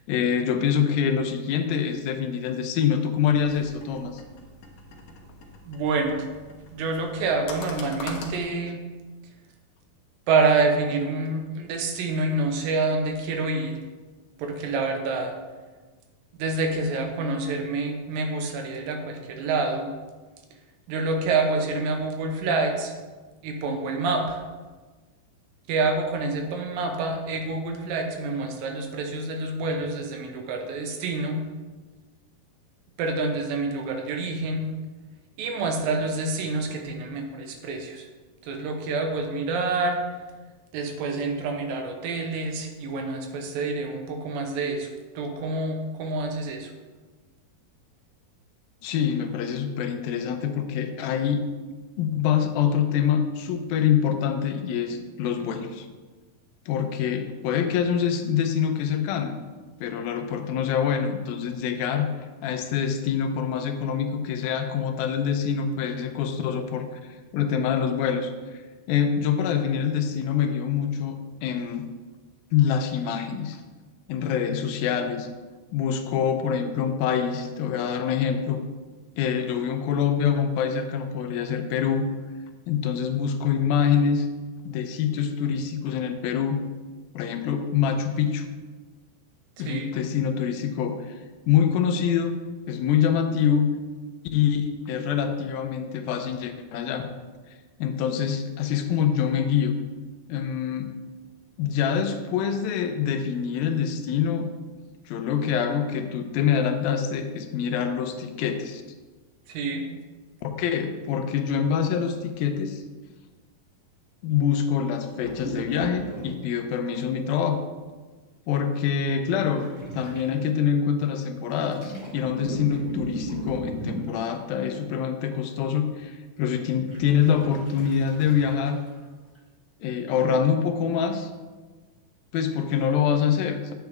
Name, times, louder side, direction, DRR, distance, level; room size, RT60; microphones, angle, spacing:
voice 1, 0.0-4.2 48.8-51.4 52.0-55.9 56.7-59.4 59.8-62.1 62.4-68.6 68.9-71.9 72.5-73.6 74.1-75.3 75.7-78.6 79.2-82.1 82.7-84.3 84.6-86.6 87.1-88.5 89.6-91.2 91.5-92.3 92.7-93.7 94.3-97.1 97.8-99.7 100.3-100.9 101.6-104.5 105.1-108.8 110.4-112.8 114.2-117.6 118.5-119.7 119.9-128.8 129.8-131.3 132.3-133.7, left 8 dB, 85° left, 6 dB, 2.4 m, -25 dB
sound 1, 3.1-8.4, left 3 dB, 65° left, 2.0 m, -42 dB
voice 2, 5.7-6.3 6.7-8.8 10.3-13.8 14.4-15.3 16.4-19.9 20.9-22.9 23.4-24.4 25.7-31.4 33.0-34.7 35.4-38.1 38.4-40.0 40.7-44.9 45.2-46.7 89.6-89.9 109.5-109.8, right 3 dB, 75° right, 4 dB, 2.6 m, -27 dB
sound 2, 115.2-116.3 116.6-116.7 119.5-120.2 121.7-124.3 126.5-129.0 129.3-129.4, right 1 dB, 10° right, 1.3 m, -36 dB
9.2 x 7.9 x 3.5 m, 1.3 s
omnidirectional pair, 4.3 m